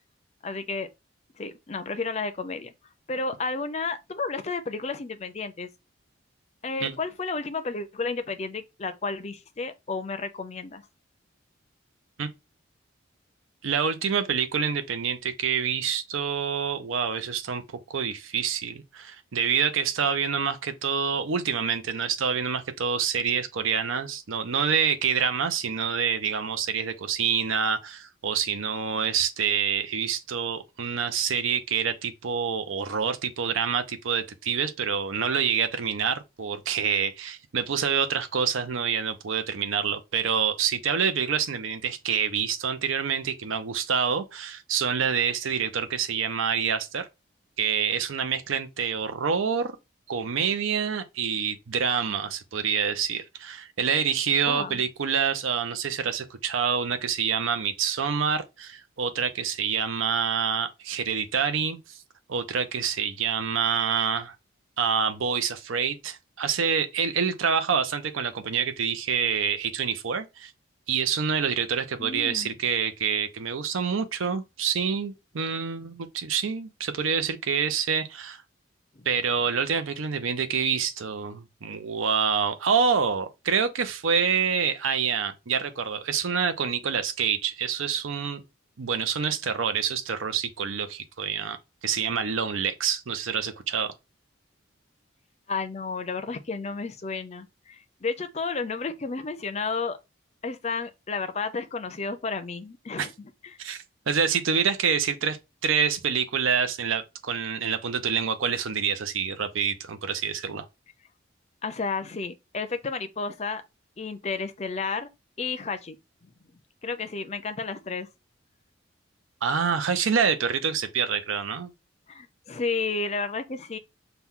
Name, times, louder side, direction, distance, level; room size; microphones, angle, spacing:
voice 1, 0.4-0.9 1.4-2.7 3.1-5.7 6.6-10.8 54.5-54.8 72.0-72.5 79.0-79.1 95.5-100.0 100.4-103.6 111.6-113.6 114.0-115.1 115.4-116.0 116.8-118.1 122.1-123.8, left 4 dB, 35° left, 0.5 m, -32 dB
voice 2, 13.6-17.6 17.9-47.1 47.6-49.7 50.1-62.0 62.3-64.3 64.8-70.5 70.9-78.4 79.1-88.4 88.8-91.6 91.8-93.9 103.0-103.1 103.6-110.7 119.4-121.7, right 6 dB, 85° right, 0.6 m, -27 dB
5.8 x 2.2 x 3.6 m
head